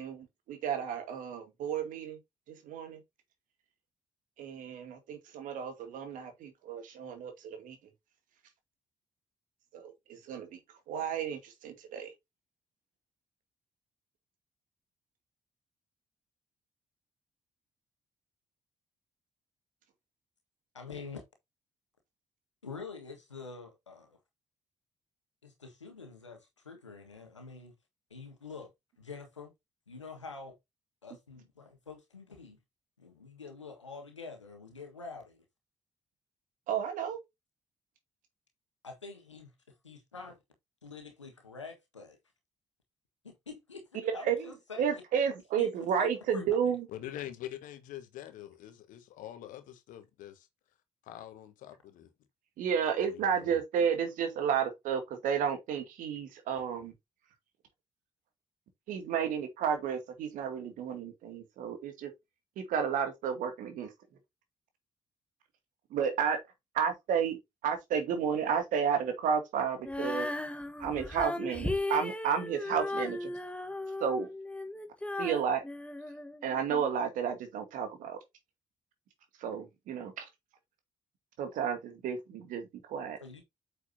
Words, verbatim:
We got our uh, board meeting this morning, and I think some of those alumni people are showing up to the meeting. So it's going to be quite interesting today. I mean, really, it's the uh, it's the shootings that's triggering it. I mean, you look, Jennifer, you know how us black folks can be. We get a little all together, we get rowdy. Oh, I know. I think he he's not politically correct, but yeah, it's, it's it's it's right to do. But it ain't. But it ain't just that. It's it's all the other stuff that's piled on top of it. Yeah, it's you not know? just that. It's just a lot of stuff because they don't think he's um he's made any progress, so he's not really doing anything. So it's just he's got a lot of stuff working against him. But I I stay I stay good morning. I stay out of the crossfire because I'm his house manager. I'm I'm his house manager. So I see a lot and I know a lot that I just don't talk about. So, you know, sometimes it's best to be just be quiet. So you,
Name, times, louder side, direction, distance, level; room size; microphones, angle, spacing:
voice 1, 0.0-2.2 2.5-3.0 4.4-7.8 9.7-10.6 10.9-12.1 36.7-37.2 43.9-46.9 52.6-56.9 58.9-62.1 62.6-63.9 65.9-66.4 66.8-67.4 67.6-70.3 70.8-73.4 74.0-74.3 75.2-75.6 76.4-78.2 79.4-80.3 81.4-83.2, right 7 dB, 65° right, 2.2 m, -32 dB
voice 2, 20.7-21.2 22.6-24.2 25.4-27.7 28.1-28.7 29.0-29.5 29.9-30.5 31.0-32.6 33.0-35.4 38.8-39.5 39.8-40.4 40.8-42.2 43.2-45.0 45.6-46.4 83.2-83.4, left 4 dB, 90° left, 1.5 m, -46 dB
voice 3, 46.9-50.5 51.0-52.1 53.1-53.6, left 12 dB, 65° left, 1.4 m, -45 dB
Female singing, 69.8-76.9, left 2 dB, 10° left, 1.4 m, -36 dB
8.4 x 6.7 x 2.7 m
figure-of-eight pair, 40°, 15 cm